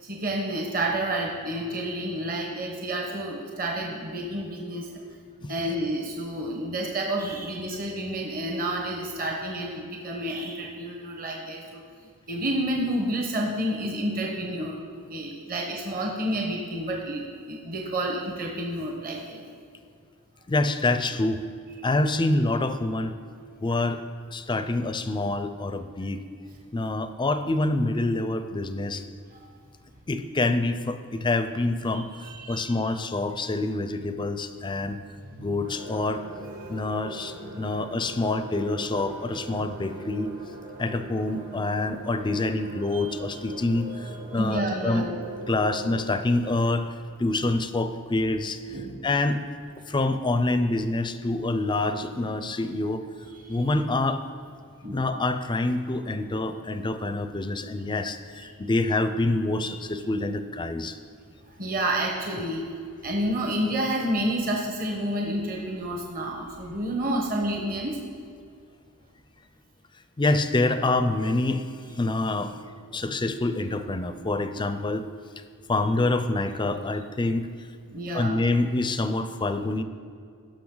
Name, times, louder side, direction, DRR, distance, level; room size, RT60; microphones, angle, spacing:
voice 1, 0.0-4.9 5.5-11.8 12.3-14.8 15.1-19.4 29.3-29.5 32.2-32.9 35.2-35.6 42.9-43.0 43.3-43.4 44.4-45.1 48.7-49.0 53.4-53.6 54.8-55.0 61.6-62.6 63.0-68.0 77.9-78.4, right 1 dB, 40° right, 0 dB, 1.2 m, -30 dB
voice 2, 20.5-21.5 21.8-23.1 23.6-24.0 24.3-26.2 26.7-29.0 30.1-32.1 32.5-35.0 35.4-36.3 36.7-40.3 40.8-45.1 45.5-46.9 47.2-48.6 49.0-49.4 49.9-53.1 53.5-54.2 54.9-61.0 70.2-71.7 72.0-72.5 72.9-75.1 75.7-77.5 78.1-79.8, left 2 dB, 20° left, 10 dB, 0.5 m, -26 dB
sound 1, 35.6-46.0, right 2 dB, 65° right, 1.9 m, -40 dB
17.0 x 6.6 x 3.9 m, 2.3 s
head